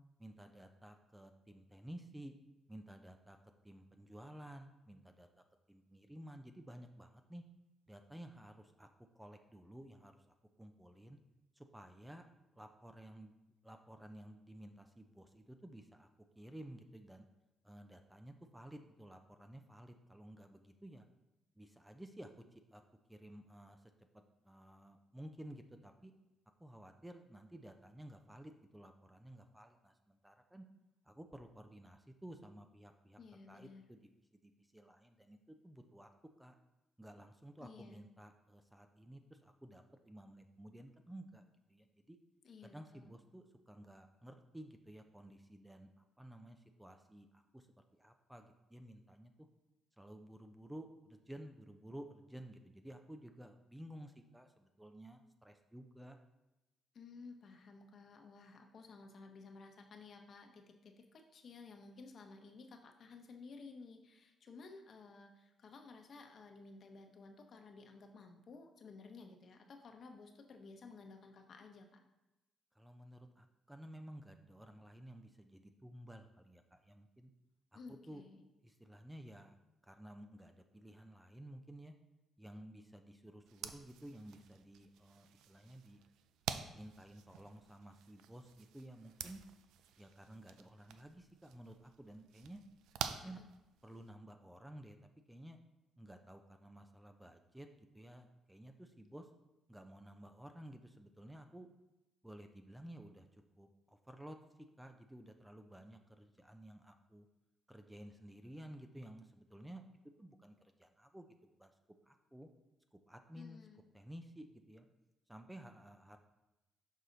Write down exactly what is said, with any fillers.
minta data ke tim teknisi, minta data ke tim penjualan, minta data ke tim pengiriman. Jadi banyak banget nih data yang harus aku kolek dulu, yang harus aku kumpulin supaya lapor yang laporan yang diminta si bos itu tuh bisa aku kirim gitu, dan e, datanya tuh valid, itu laporannya valid. Kalau nggak begitu ya bisa aja sih aku aku kirim e, secepat e, mungkin gitu, tapi aku khawatir nanti datanya nggak valid gitu, laporannya nggak valid. Nah sementara kan aku perlu koordinasi tuh sama pihak-pihak Iya, terkait itu, benar. divisi-divisi lain, dan itu tuh butuh waktu Kak. Nggak langsung tuh aku Iya, minta e, saat ini terus aku dapat lima menit kemudian, kan enggak gitu ya. Jadi iya kadang si betul. bos tuh suka nggak ngerti gitu ya kondisi dan apa namanya situasi aku seperti apa gitu. Dia mintanya tuh selalu buru-buru, urgent, buru-buru, urgent gitu. Jadi aku juga bingung sih Kak, sebetulnya stres juga. Mmm, paham, Kak. Wah, aku sangat-sangat bisa merasakan ya, Kak, titik-titik kecil yang mungkin selama ini Kakak tahan sendiri nih. Cuman, eee, Kakak ngerasa, eee, dimintai bantuan tuh karena dianggap mampu sebenarnya gitu ya? Atau karena bos tuh terbiasa mengandalkan Kakak aja, Kak? Kalau menurut aku karena memang gak ada orang lain yang bisa jadi tumbal kali ya Kak, ya mungkin Mmm, aku tuh oke. istilahnya ya karena nggak ada pilihan lain mungkin ya, yang bisa disuruh-suruh gitu, yang bisa di eh, istilahnya dimintain tolong sama si bos gitu ya, mungkin ya karena nggak ada orang lagi sih Kak menurut aku. Dan kayaknya bosnya perlu nambah orang deh, tapi kayaknya nggak tahu karena masalah budget gitu ya, kayaknya tuh si bos nggak mau nambah orang gitu. Sebetulnya aku boleh dibilang ya udah cukup overload sih Kak, jadi udah terlalu banyak kerjaan yang aku kerjain sendirian gitu, yang sebetulnya itu tuh bukan kerjaan aku gitu, bukan skup aku, skup admin, Mmm. skup teknisi gitu ya. Sampai ha- ha-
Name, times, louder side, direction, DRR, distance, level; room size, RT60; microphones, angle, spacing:
voice 1, 0.2-2.3 2.7-3.4 3.6-5.3 5.7-7.4 7.9-11.2 11.5-12.3 12.6-13.3 13.6-16.1 16.3-17.3 17.6-21.1 21.6-22.8 23.1-23.9 24.4-26.1 26.6-30.6 31.0-33.2 33.5-34.0 34.3-36.1 36.4-36.6 37.0-42.2 42.6-49.5 50.0-56.2 72.7-77.3 77.7-78.2 78.6-79.6 79.8-81.9 82.4-86.0 86.7-89.4 90.0-92.6 93.0-93.4 93.8-95.0 95.3-95.6 96.0-99.3 99.7-101.7 102.2-104.4 104.8-107.3 107.7-109.8 110.2-111.7 112.0-112.5 112.9-113.6 113.9-114.9 115.3-116.2, right 1 dB, 10° right, 6 dB, 0.5 m, -54 dB
voice 2, 33.2-33.8 37.6-38.0 42.4-43.1 56.9-72.0 77.7-78.4 93.2-93.5 113.4-113.8, left 4 dB, 55° left, 4 dB, 0.9 m, -55 dB
sound 1, 83.5-94.1, right 9 dB, 85° right, 0.3 m, -48 dB
6.5 x 4.1 x 3.9 m, 0.98 s
cardioid pair, 90°, 0 cm